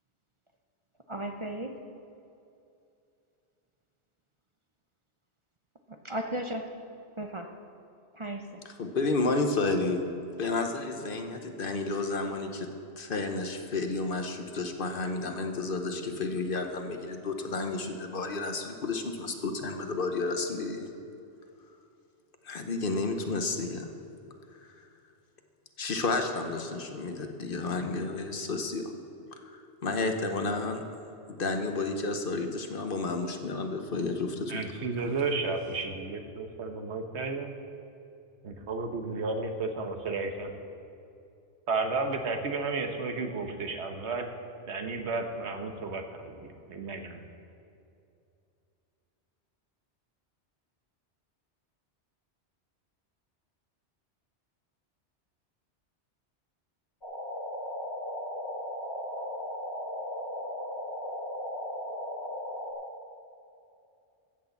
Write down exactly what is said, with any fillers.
I paid. اتناشر بفهم پنج سه. خب ببین مانی طاهری به نظر ذهنیت دنیلو زمانی که ترنش فری و مشروط داشت با حمیدم انتظار داشت که فری رو گردن بگیره دو تا دنگش رو به آریا رسولی خودش میتونست دو ترن بده به آریا رسولی نه دیگه نمیتونست دیگه شیش و هشت هم داشت نشون میداد دیگه آهنگ احساسی ها. من احتمالا دنیو با یکی از تارگتش میرم با مموش میرم دفاعی جفتتون این داده شب باشین دیگه دو با ما کردیم انتخاب دوبلیان میفرستم واسه رئیسم فردا هم به ترتیب همین اسمایی که گفتش اول دنی بعد محمود صحبت کنم دیگه نگم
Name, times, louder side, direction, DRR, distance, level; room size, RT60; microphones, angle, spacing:
voice 1, 1.1-1.8 5.9-6.7 7.2-7.5 8.1-8.6, right 1 dB, 30° right, 4 dB, 0.6 m, -35 dB
voice 2, 8.8-10.0 10.4-12.7 13.0-20.9 22.4-23.9 25.8-28.8 29.5-30.8 31.3-35.1, left 3 dB, 55° left, 5 dB, 1.1 m, -31 dB
voice 3, 34.5-37.5 38.4-40.6 41.7-44.3 44.7-47.3, right 3 dB, 75° right, 5 dB, 1.3 m, -33 dB
sound 1, 57.0-62.7, left 1 dB, 25° left, 2.3 m, -36 dB
15.0 x 6.5 x 7.1 m, 2.6 s
omnidirectional pair, 1.2 m